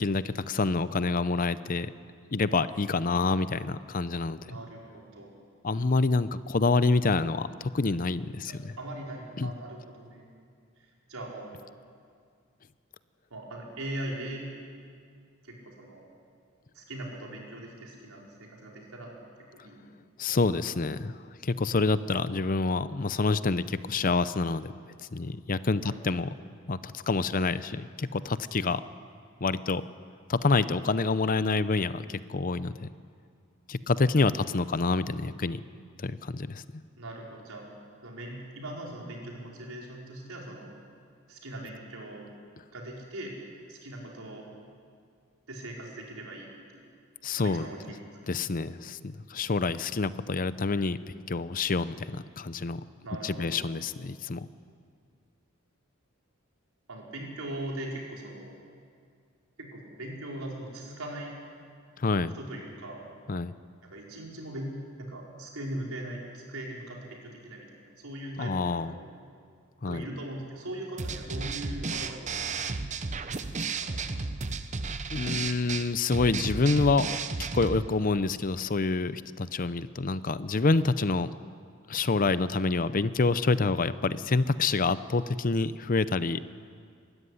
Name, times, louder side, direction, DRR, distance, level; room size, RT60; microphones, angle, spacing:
voice 1, 0.0-1.9 2.3-4.6 5.6-8.5 9.4-9.5 20.2-24.7 25.1-26.3 26.7-28.8 29.4-29.8 30.3-32.9 33.7-35.6 36.0-36.6 47.2-47.7 48.3-52.8 53.2-54.5 62.0-62.3 63.3-63.5 68.4-68.9 69.8-70.0 75.1-81.3 81.9-86.4, left 3 dB, 40° left, 15 dB, 0.6 m, -27 dB
voice 2, 4.4-5.3 8.4-10.3 11.1-11.5 13.3-14.4 15.4-16.1 16.7-19.1 19.5-19.8 20.5-20.6 25.8-26.0 37.0-37.7 38.0-40.7 41.3-42.3 42.7-43.3 43.7-44.5 45.5-46.5 46.7-46.9 47.4-48.0 53.0-53.6 56.9-58.6 59.6-61.3 62.3-63.1 63.8-64.7 65.0-69.1 69.9-72.2 73.8-74.0, right 1 dB, 90° right, -2 dB, 5.0 m, -40 dB
sound 1, 71.0-77.8, right 4 dB, 35° right, 0.8 m, -33 dB
24.5 x 13.5 x 9.9 m, 2.2 s
head